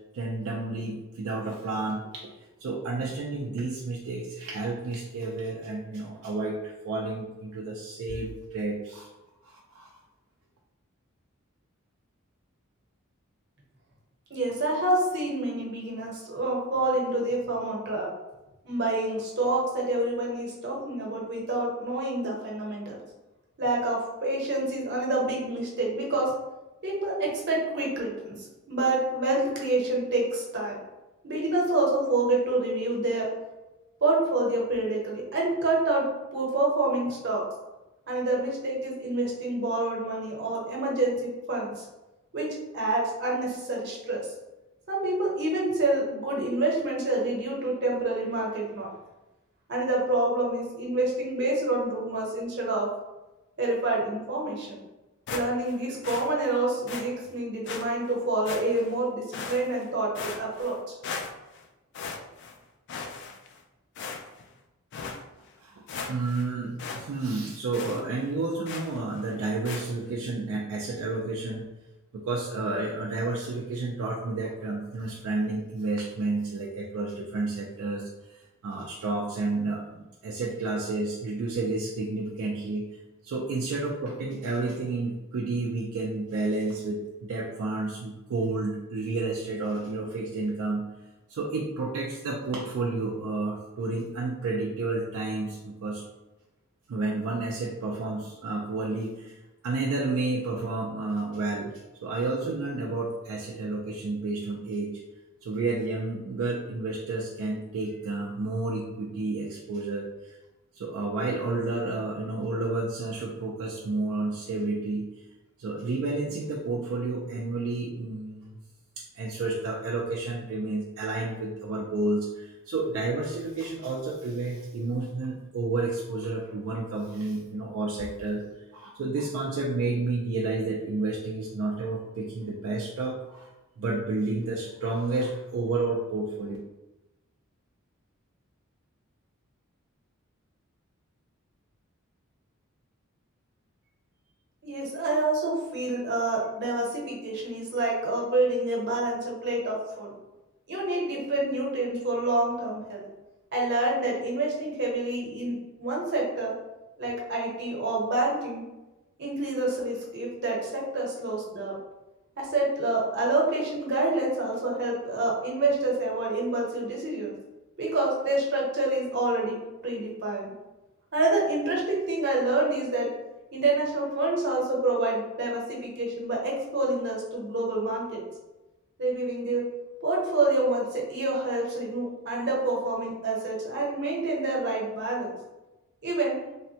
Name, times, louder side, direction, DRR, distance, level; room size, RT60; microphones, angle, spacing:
voice 1, 0.1-2.3 2.6-6.6 6.8-9.1 9.4-9.9 65.6-71.7 72.1-82.9 83.2-90.9 91.3-96.0 96.9-99.3 99.6-104.9 105.4-110.4 110.8-115.1 115.6-118.6 119.0-128.4 128.7-133.5 133.8-136.6, right 3 dB, 75° right, -1 dB, 0.4 m, -31 dB
voice 2, 14.3-18.1 18.6-23.0 23.6-26.3 26.8-30.8 31.2-33.3 34.0-36.0 36.3-37.4 38.1-41.8 42.3-42.5 42.7-44.2 44.9-48.9 49.7-52.9 53.6-54.8 55.3-61.0 144.6-150.1 150.7-153.1 153.5-156.5 157.0-158.6 159.2-161.8 162.4-167.3 167.8-169.6 169.8-170.5 171.1-173.1 173.5-178.2 179.0-179.7 180.0-185.3 186.0-186.4, right 2 dB, 55° right, -3 dB, 0.8 m, -27 dB
sound 1, 55.3-55.8 56.0-56.3 56.9-57.1 57.7-57.8 58.5-58.9 59.3-59.8 60.2-60.8 61.0-61.6 61.9-62.6 62.9-63.6 64.0-64.5 64.9-65.2 65.6-65.7 65.9-66.5 66.8-67.0 67.3-67.4 67.7-68.0 68.7-69.0 69.7-69.9, left 5 dB, 55° left, 0.3 m, -37 dB
3.3 x 2.1 x 2.7 m, 1.0 s
head